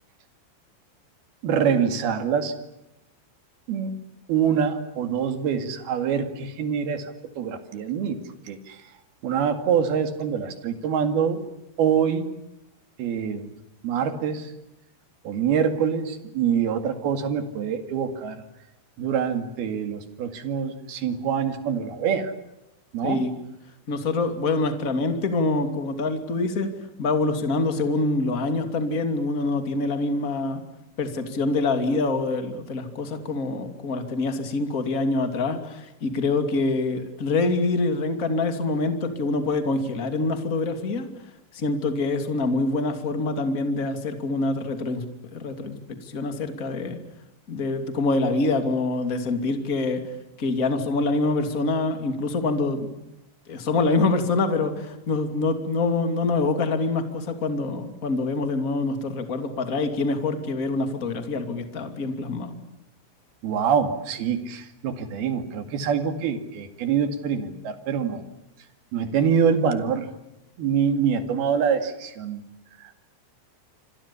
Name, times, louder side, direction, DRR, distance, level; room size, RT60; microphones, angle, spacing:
voice 1, 1.4-2.5 3.7-4.0 4.3-8.8 9.2-11.4 11.8-12.3 13.0-13.5 13.8-14.5 15.3-18.4 19.0-22.3 22.9-23.3 63.4-68.2 68.9-70.1 70.6-72.4 72.8-73.1, right 7 dB, 60° right, 8 dB, 3.6 m, -25 dB
voice 2, 23.9-26.7 27.0-30.6 31.0-41.1 41.5-45.0 45.3-45.8 46.1-47.0 47.5-50.0 50.4-52.9 53.5-62.6, left 3 dB, 25° left, 7 dB, 1.9 m, -25 dB
27.5 x 26.0 x 7.1 m, 0.90 s
omnidirectional pair, 5.7 m